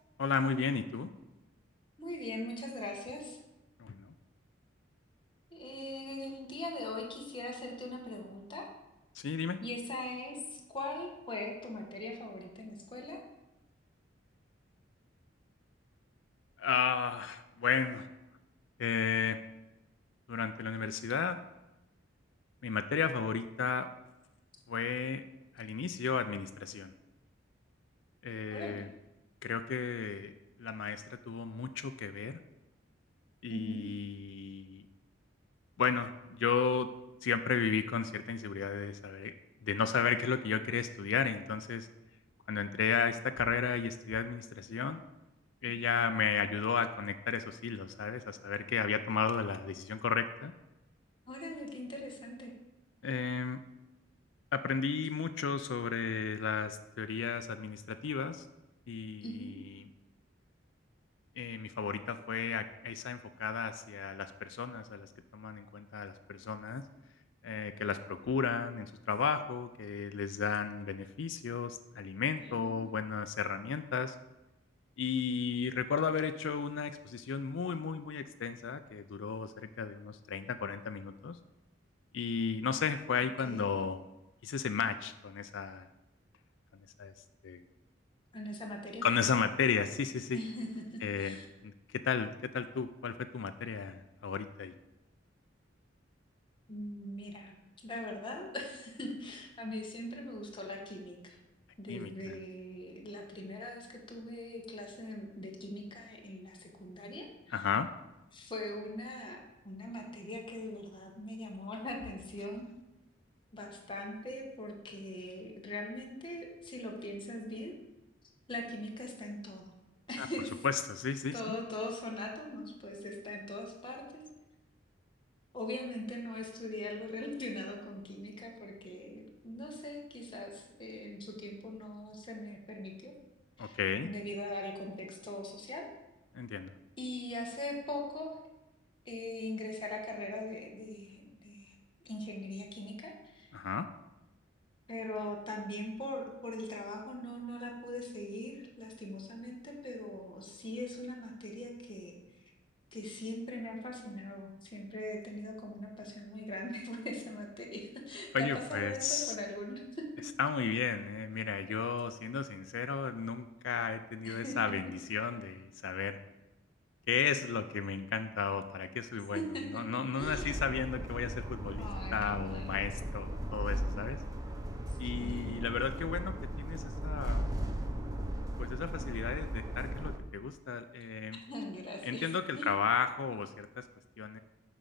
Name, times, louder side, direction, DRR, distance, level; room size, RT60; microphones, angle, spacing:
voice 1, 0.2-1.1 3.8-4.1 9.1-9.6 16.6-18.1 18.8-19.4 20.3-21.4 22.6-23.9 24.7-25.2 25.5-26.9 28.2-28.9 29.4-30.3 30.6-32.4 33.4-34.9 35.8-36.9 37.2-39.3 39.6-41.9 42.5-45.0 45.6-50.5 53.0-53.6 54.5-58.5 58.9-59.8 61.4-66.8 67.4-74.1 75.0-81.4 82.1-84.0 84.4-85.9 87.0-87.1 87.4-87.6 89.0-90.4 91.0-94.7 101.9-102.4 107.5-107.9 120.2-120.3 120.6-121.6 133.6-134.1 136.3-136.7 143.5-143.9 158.3-159.4 160.4-166.2 167.1-169.4 169.7-174.2 175.0-177.5 178.6-181.4 182.0-183.8 184.2-184.4, left 6 dB, 85° left, 9 dB, 0.4 m, -34 dB
voice 2, 2.0-3.4 5.5-8.7 9.6-13.2 28.5-28.9 33.5-33.8 45.9-46.1 51.3-52.5 59.2-59.5 72.6-72.8 83.4-83.7 88.3-89.1 90.3-91.4 96.7-101.4 101.8-107.6 108.3-109.4 109.6-112.6 113.5-117.7 118.5-119.7 120.1-120.6 121.3-124.2 125.5-133.1 133.6-135.9 137.0-138.4 139.0-141.7 142.0-143.5 144.9-152.1 152.9-160.1 164.2-164.6 169.3-169.8 170.1-170.5 171.8-172.7 175.1-175.6 181.3-182.7, left 1 dB, 25° left, 0 dB, 1.5 m, -41 dB
sound 1, 170.2-180.2, equal, 20° right, 0.8 m, -37 dB
7.3 x 5.1 x 6.9 m, 0.96 s
head